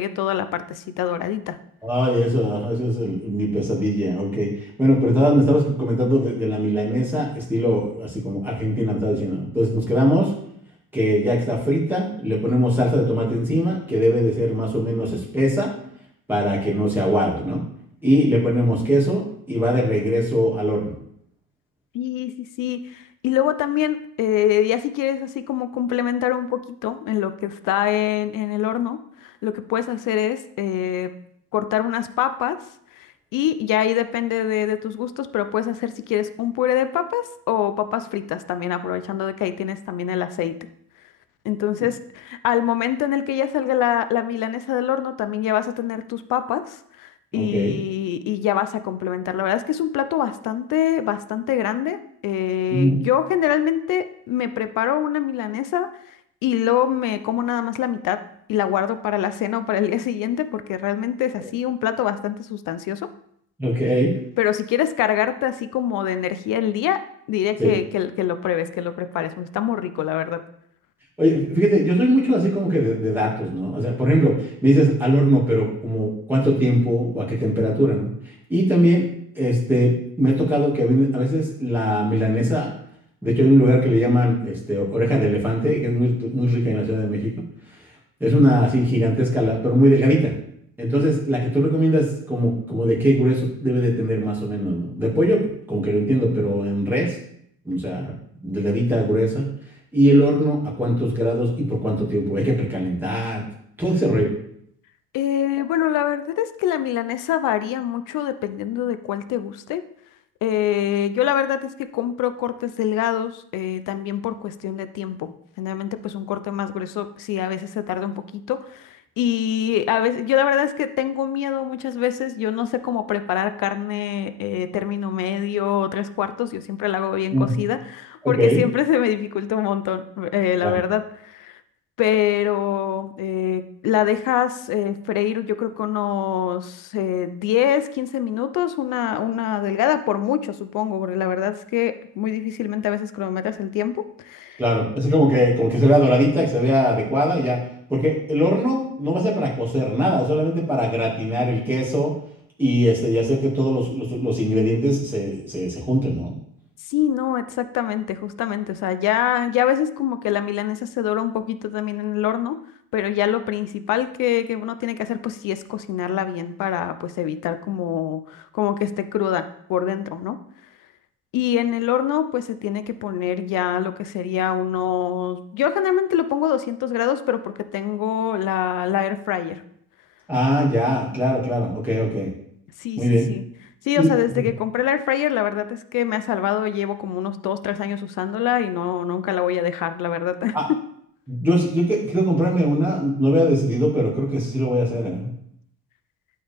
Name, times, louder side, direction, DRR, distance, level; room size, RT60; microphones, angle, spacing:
voice 1, 0.0-1.6 21.9-22.3 22.6-31.1 31.5-32.6 33.0-33.1 33.3-40.5 41.4-55.9 56.4-58.2 58.5-63.1 64.4-67.0 67.3-70.4 105.1-109.8 110.4-131.6 132.0-144.6 156.9-162.6 162.9-169.4 169.7-170.4 171.3-179.6 182.8-183.4 183.8-190.6, left 11 dB, 55° left, 11 dB, 0.6 m, -24 dB
voice 2, 1.8-10.3 10.9-15.7 16.3-17.7 18.0-20.9 47.3-47.8 52.7-53.0 63.6-64.2 67.6-67.7 71.2-78.1 78.5-79.1 79.3-82.7 83.2-87.5 88.2-90.3 90.8-97.2 97.7-98.1 98.4-99.5 99.9-103.5 103.8-104.3 127.3-127.5 128.3-128.6 130.6-130.7 144.6-147.6 147.9-152.1 152.6-156.3 180.3-182.3 183.0-183.2 184.0-184.1 190.5-190.6 191.3-195.3, equal, 5° right, -4 dB, 2.1 m, -20 dB
12.0 x 4.7 x 3.5 m, 0.68 s
cardioid pair, 160°, 38 cm